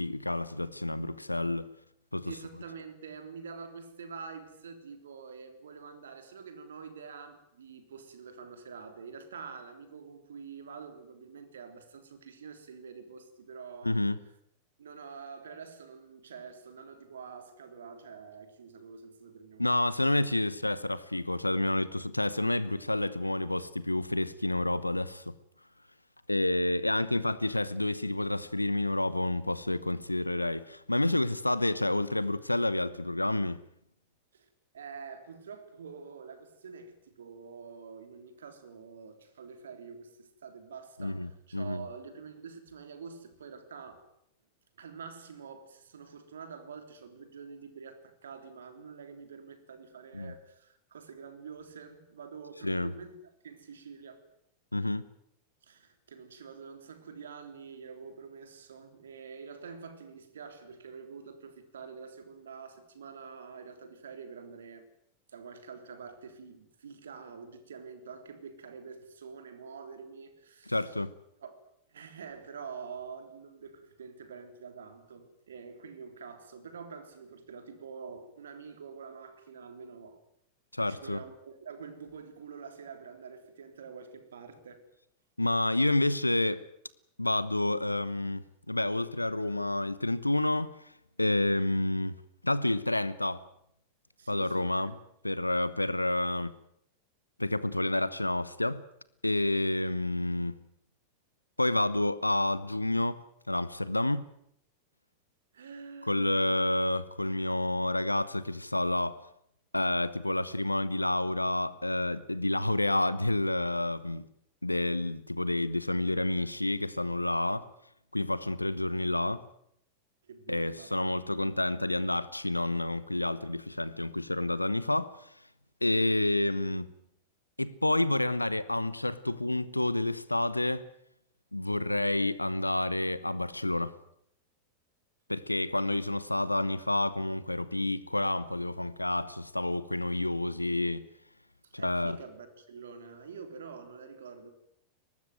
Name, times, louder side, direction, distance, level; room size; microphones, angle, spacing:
voice 1, 0.0-1.6 2.1-2.3 13.8-14.2 19.6-25.3 26.3-33.6 41.0-41.8 50.1-50.3 52.6-52.9 54.7-55.0 70.7-71.1 80.7-81.2 85.4-86.6 87.2-90.7 91.2-92.1 92.4-93.4 94.3-95.0 95.2-96.5 97.4-98.8 99.2-100.5 101.6-103.2 103.5-104.3 106.1-109.2 109.7-114.2 114.6-117.7 118.1-119.4 120.5-125.2 125.8-126.9 127.6-130.8 131.5-133.9 135.3-141.0 141.7-142.2, left 1 dB, 85° left, 1.0 m, -29 dB
voice 2, 2.3-14.0 14.8-19.9 34.3-34.5 34.7-44.1 44.8-53.2 53.4-54.3 55.6-64.9 65.3-70.9 71.4-71.5 71.9-80.2 80.9-84.8 94.2-94.9 105.5-106.4 120.3-120.9 141.6-144.5, right 5 dB, 65° right, 3.6 m, -46 dB
23.5 x 19.5 x 9.4 m
figure-of-eight pair, 90°, 0 cm